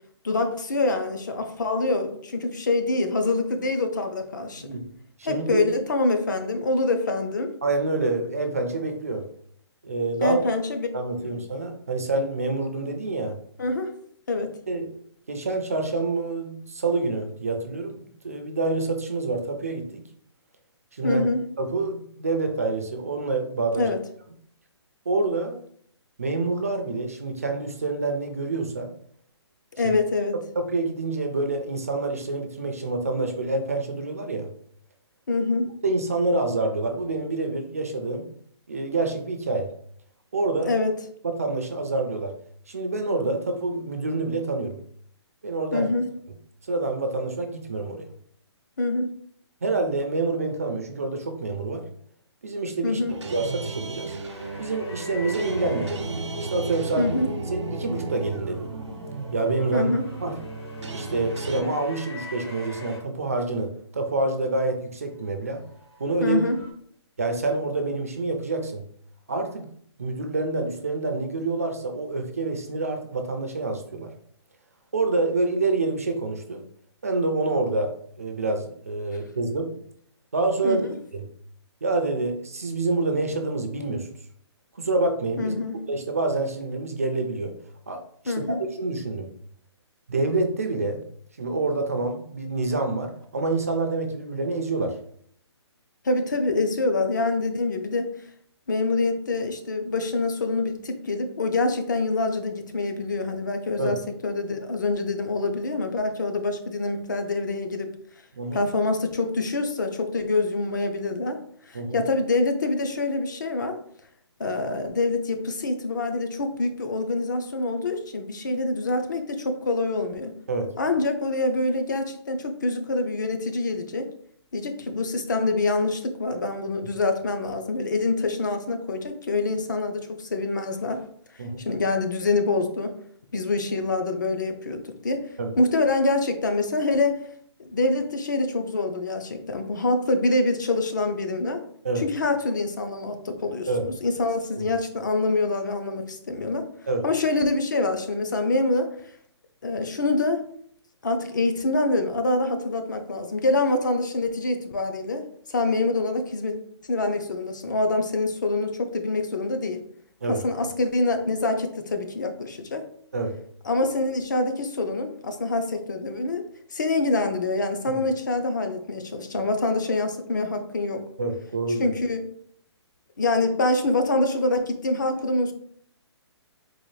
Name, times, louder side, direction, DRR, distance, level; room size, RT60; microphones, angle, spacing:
voice 1, 0.2-4.6 5.2-7.5 10.2-10.9 11.2-11.3 13.6-13.9 14.3-14.5 21.0-21.4 23.8-24.0 29.8-30.3 35.3-35.7 40.7-40.9 45.7-46.1 48.8-49.1 52.8-53.1 57.0-57.3 59.7-60.0 66.2-66.6 80.6-81.0 85.4-85.8 88.3-88.6 96.0-98.1 98.7-107.9 108.5-111.4 111.7-113.8 114.4-120.3 120.8-124.1 124.5-131.0 131.6-132.9 133.3-135.2 135.6-137.2 137.7-141.6 142.0-146.7 147.0-148.9 149.6-150.4 151.0-156.5 156.9-159.8 160.3-162.8 163.6-166.4 166.7-171.0 171.8-172.2 173.2-175.5, left 2 dB, 40° left, 7 dB, 0.4 m, -25 dB
voice 2, 5.2-5.7 7.6-9.2 9.8-10.4 10.9-13.4 14.7-15.0 15.3-18.0 18.2-20.0 20.9-21.2 21.6-23.9 25.1-25.6 26.2-28.9 29.8-29.9 30.6-34.5 35.8-38.3 38.7-39.7 40.3-40.8 41.2-42.3 42.7-44.8 45.4-45.9 46.7-48.1 49.6-51.8 52.4-53.0 53.3-54.2 54.6-56.0 56.4-57.1 57.5-58.7 59.3-59.9 60.2-60.4 60.9-65.6 66.0-66.4 67.2-68.8 69.3-69.7 70.0-74.1 74.9-76.6 77.0-79.7 80.3-80.8 81.1-81.2 81.8-84.1 84.8-85.5 85.9-87.5 87.9-88.4 88.8-89.3 90.1-91.0 91.4-95.0 103.8-104.0 108.3-108.6 111.7-112.0 120.5-120.7 131.4-131.7 135.4-135.5 141.8-142.0 143.7-143.9 144.6-144.7 146.9-147.0 160.2-160.4 163.1-163.3 167.9-168.0 171.2-171.9, right 3 dB, 30° right, 5 dB, 0.3 m, -27 dB
sound 1, 53.1-61.6, right 3 dB, 85° right, 0.7 m, -34 dB
sound 2, 54.2-56.0 58.4-63.0 65.4-66.7, left 2 dB, 65° left, 1.1 m, -43 dB
3.9 x 2.3 x 3.1 m, 0.62 s
hypercardioid pair, 180°, 15 cm